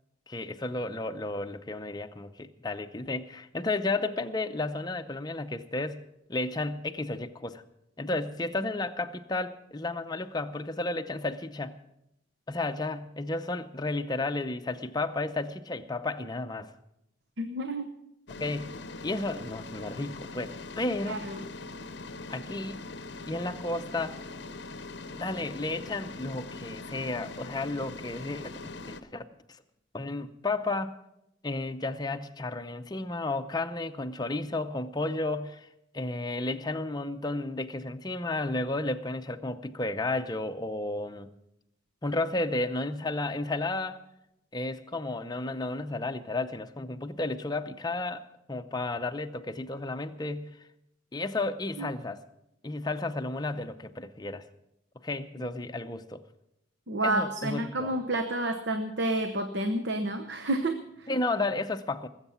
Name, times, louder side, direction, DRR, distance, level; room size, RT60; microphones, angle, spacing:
voice 1, 0.3-6.0 6.3-7.6 8.0-11.8 12.5-16.7 18.4-18.7 19.0-21.2 22.3-22.8 23.2-24.2 25.1-28.5 28.9-29.2 29.9-31.0 31.4-35.7 35.9-41.3 42.0-44.0 44.5-50.6 51.1-52.2 52.6-54.5 55.0-56.2 57.0-57.9 61.1-62.1, left 2 dB, 20° left, 8 dB, 0.6 m, -32 dB
voice 2, 17.4-17.9 21.1-21.4 51.8-51.9 55.4-55.5 56.9-61.1, right 1 dB, 65° right, 6 dB, 1.0 m, -30 dB
sound 1, 18.3-29.0, left 3 dB, 60° left, 0.7 m, -42 dB
19.5 x 8.1 x 7.2 m, 0.84 s
head